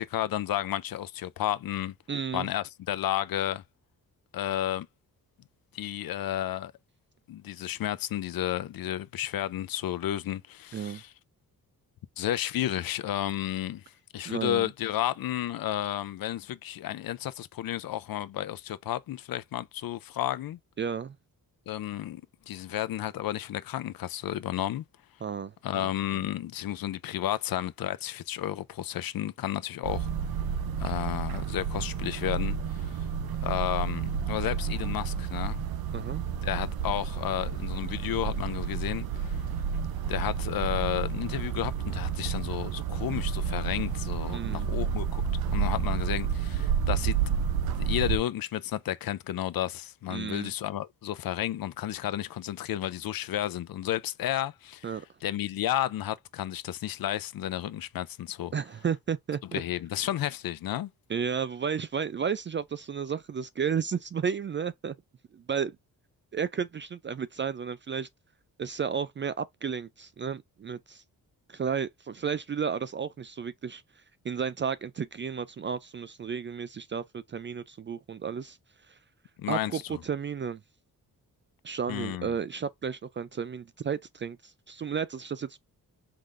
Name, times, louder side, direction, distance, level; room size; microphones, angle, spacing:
voice 1, 0.0-1.9 2.3-3.6 4.3-4.9 5.7-6.7 7.3-11.1 12.2-13.8 14.1-20.6 21.7-24.8 25.6-30.1 30.8-33.0 33.4-35.6 36.4-39.4 40.1-45.2 45.5-47.2 47.7-54.9 55.2-58.5 59.5-60.9 79.4-80.0 81.9-82.3, left 12 dB, 75° left, 0.6 m, -32 dB
voice 2, 2.1-2.5 10.7-11.0 14.3-14.7 20.8-21.1 25.2-25.9 35.9-36.2 44.3-44.7 50.1-50.5 54.8-55.0 58.5-59.6 61.1-65.0 65.3-65.7 66.3-68.1 68.6-71.0 71.5-73.8 74.2-78.6 79.5-80.6 81.6-85.6, right 7 dB, 35° right, 0.4 m, -33 dB
sound 1, 29.8-48.2, right 7 dB, 85° right, 0.8 m, -30 dB
4.8 x 3.8 x 2.6 m
wide cardioid pair, 135°, 35 cm